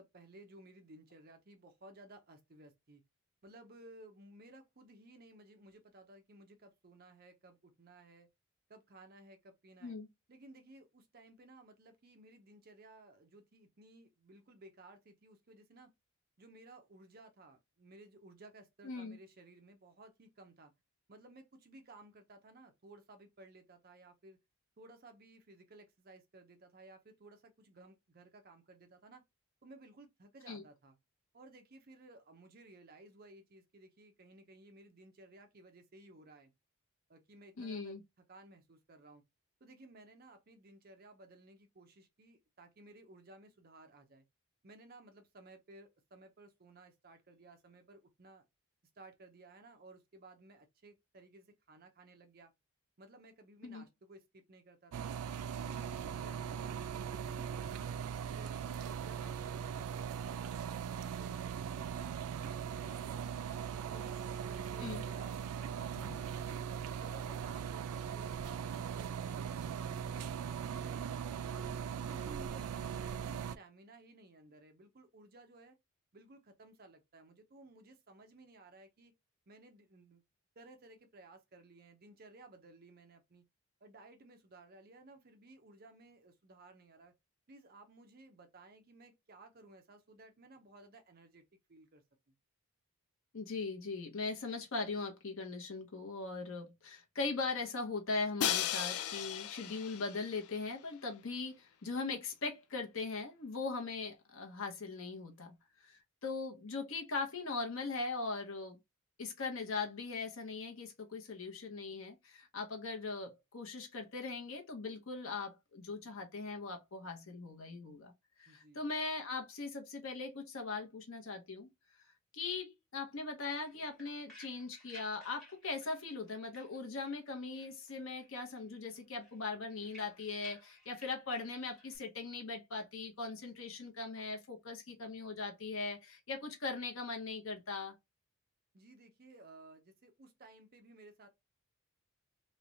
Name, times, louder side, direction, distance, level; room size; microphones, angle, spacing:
voice 1, 0.0-3.0 3.4-8.3 8.7-10.0 10.3-15.9 16.4-20.7 21.1-24.4 24.8-29.2 29.6-31.0 31.3-36.5 37.1-39.2 39.6-44.2 44.6-48.4 49.0-52.5 53.0-55.1 55.4-58.0 58.3-63.3 63.7-66.6 67.0-71.6 72.0-75.8 76.1-79.1 79.5-80.2 80.6-83.5 83.8-87.1 87.5-92.0 118.5-118.8 138.7-141.3, right 2 dB, 40° right, 0.6 m, -58 dB
voice 2, 18.8-19.2 30.5-30.6 37.6-38.0 53.6-53.8 64.8-65.1 66.0-66.2 93.3-105.5 105.8-108.8 109.2-118.1 118.4-121.7 122.1-138.0, left 3 dB, 60° left, 0.8 m, -40 dB
sound 1, 54.9-73.6, right 7 dB, 80° right, 0.3 m, -40 dB
Crash cymbal, 98.4-100.4, left 10 dB, 85° left, 0.4 m, -36 dB
sound 2, 123.7-127.3 127.5-128.4 128.7-132.0, left 1 dB, ahead, 1.4 m, -58 dB
3.1 x 2.2 x 3.8 m
head